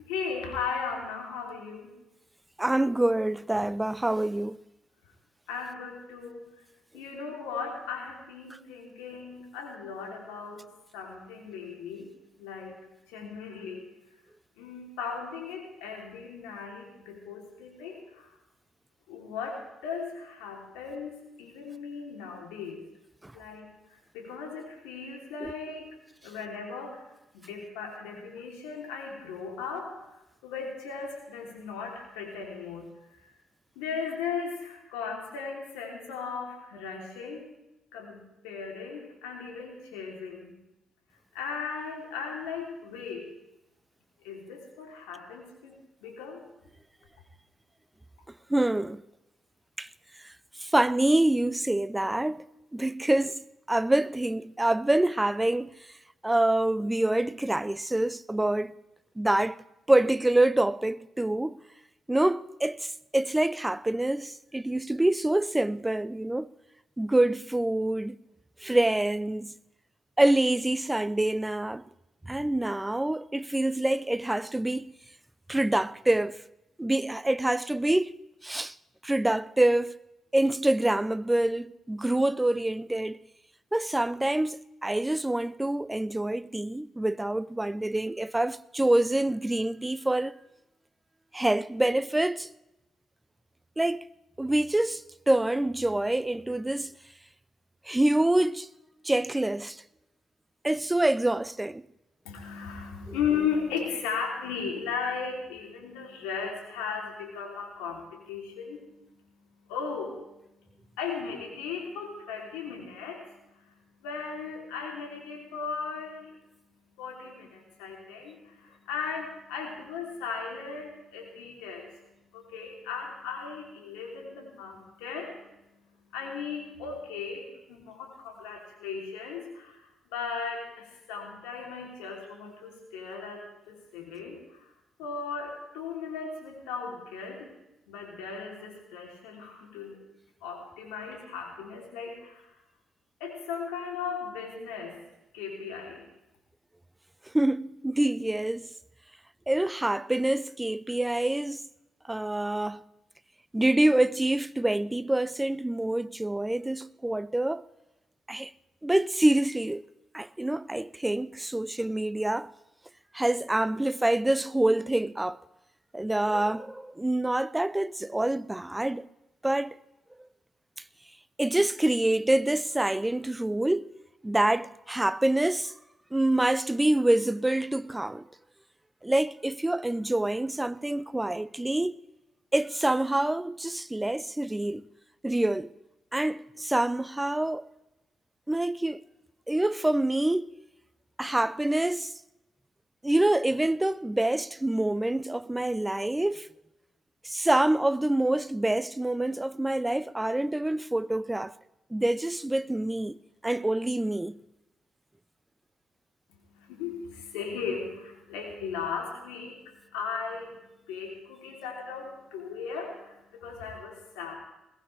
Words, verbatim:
Hey, hi Amna, how are you? I'm good, Taiba. How are you? I'm good too. You know what? I have been thinking a lot about something lately, like genuinely. Mm, pounding it every night before sleeping. What does happens even mean nowadays? Like, because it feels like whenever defi- definition I grow up with just does not fit anymore. There's this constant sense of rushing, comparing, and even chasing. And I'm like, wait, is this what happens be- become? Hmm. Funny you say that because I've been think I've been having a weird crisis about that particular topic too. You know, it's it's like happiness. It used to be so simple, you know. Good food, friends, a lazy Sunday nap. And now it feels like it has to be productive. Be it has to be productive, Instagrammable, growth oriented. But sometimes I just want to enjoy tea without wondering if I've chosen green tea for health benefits. Like, we just turned joy into this huge checklist. It's so exhausting. Mm, exactly. Like, even the rest has become a competition. Oh, I meditate for twenty minutes. Well, I meditate for forty minutes, I think. And I do a silent retest. Okay. And I live in the mountain. I mean, okay, not congratulations, but sometime I just want to stare at the ceiling for two minutes without guilt. But there is this pressure to optimize happiness like it's some kind of business K P I. Yes. You know, happiness K P Is. Uh, did you achieve twenty percent more joy this quarter? I, but seriously, I, you know, I think social media has amplified this whole thing up. The not that it's all bad, but it just created this silent rule that happiness must be visible to count. Like, if you're enjoying something quietly, it's somehow just less real real and somehow, like, you you know, for me, happiness, you know, even the best moments of my life, some of the most best moments of my life aren't even photographed. They're just with me and only me. Same. Like last week, I baked cookies at around two a m because I was sad.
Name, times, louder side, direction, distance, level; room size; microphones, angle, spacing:
voice 1, 0.0-1.9 5.5-6.5 6.9-10.7 10.9-12.1 12.4-12.8 13.1-13.9 14.6-18.3 19.1-22.8 23.3-26.0 26.2-27.1 27.3-32.9 33.2-33.3 33.7-37.5 37.9-40.6 41.3-43.3 44.2-46.4 102.2-116.4 117.0-134.7 135.0-137.5 137.9-140.0 140.4-142.5 143.2-145.0 145.3-146.1 206.3-214.3, left 6 dB, 85° left, 3.2 m, -37 dB
voice 2, 2.6-4.6 8.5-8.6 23.2-23.3 25.4-25.5 48.5-49.0 49.8-49.9 50.2-50.3 50.6-52.4 52.7-55.7 56.2-58.7 59.2-59.6 59.9-61.6 62.1-66.5 67.0-68.2 68.6-69.5 70.2-71.8 72.2-74.9 75.5-76.4 76.8-78.1 78.4-78.7 79.0-79.9 80.3-83.2 83.7-90.4 91.3-92.5 93.8-94.0 94.4-96.9 97.9-98.7 99.0-99.8 100.6-101.8 103.1-103.2 147.3-148.7 149.5-151.6 152.1-152.8 153.5-157.6 158.3-158.5 158.8-159.8 160.1-162.5 163.1-165.4 165.9-169.0 169.4-169.8 171.4-173.9 174.2-175.7 176.1-178.2 179.0-181.9 182.5-184.8 185.2-185.7 186.1-187.7 188.5-189.0 189.5-190.5 191.2-192.1 193.0-196.5 197.2-201.5 201.9-203.2 203.4-204.4, right 1 dB, 15° right, 0.6 m, -26 dB
21.0 x 17.5 x 3.4 m
hypercardioid pair, 45°, 0 cm